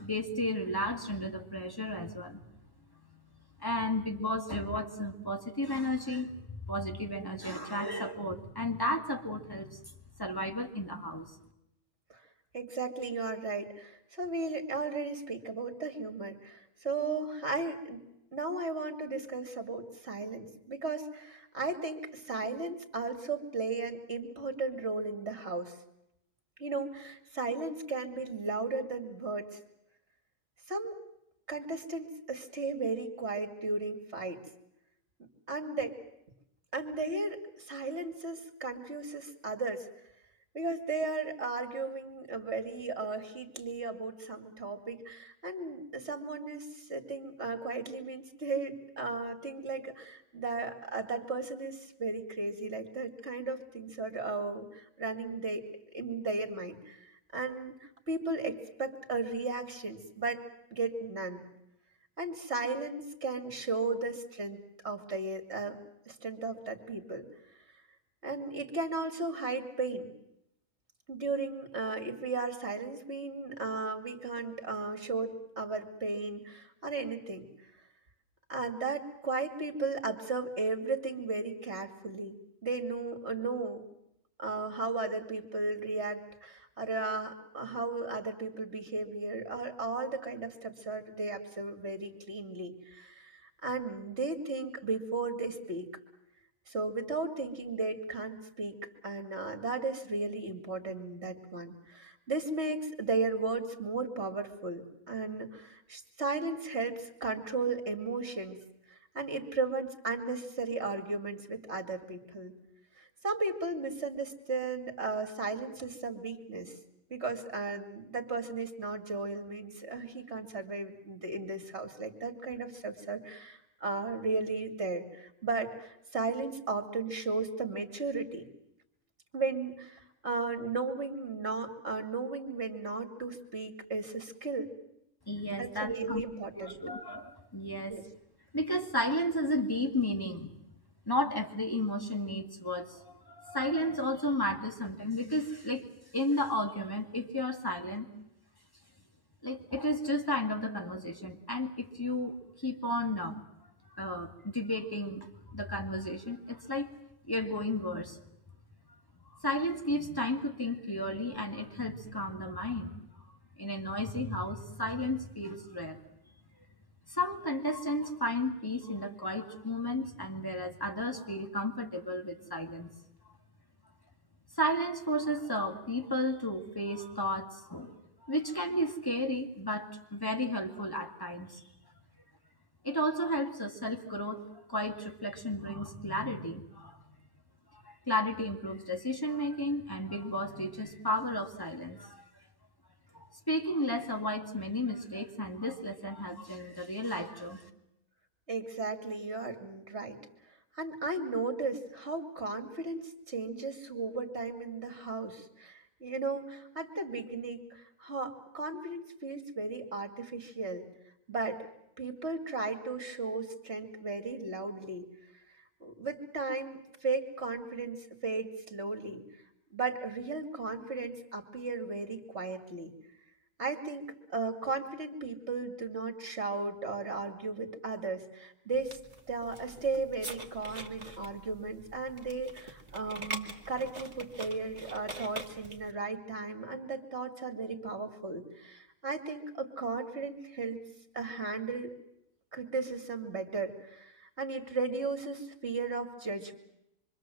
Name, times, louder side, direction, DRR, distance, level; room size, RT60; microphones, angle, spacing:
voice 1, 0.0-2.4 3.6-6.3 6.7-9.8 10.2-11.4 135.3-136.2 136.6-138.0 138.5-140.5 141.1-145.8 146.1-148.1 149.4-153.4 153.9-156.9 157.3-158.2 159.4-163.0 163.6-166.0 167.1-172.9 174.6-178.0 178.2-181.6 182.8-187.0 187.7-192.2 193.1-197.7, left 1 dB, 15° left, 4 dB, 2.4 m, -33 dB
voice 2, 12.5-18.0 18.3-25.8 26.6-29.5 30.7-31.0 31.5-34.4 35.5-36.0 36.7-39.9 40.5-55.6 55.9-57.1 57.3-60.4 60.7-61.4 62.2-65.8 66.1-67.3 68.2-70.1 71.1-77.5 78.5-82.4 82.6-83.9 84.4-95.9 96.7-108.6 108.9-112.5 113.0-116.7 117.1-128.4 129.3-134.7 135.6-136.8 137.9-138.0 198.5-200.2 200.7-210.9 211.3-211.7 212.0-215.1 215.8-219.2 219.7-222.9 223.6-229.0 229.3-240.8 241.1-241.9 242.5-246.5, right 3 dB, 55° right, 6 dB, 2.9 m, -35 dB
sound 1, 228.7-235.9, right 2 dB, 30° right, 2.4 m, -44 dB
26.0 x 25.0 x 7.8 m, 0.81 s
omnidirectional pair, 1.4 m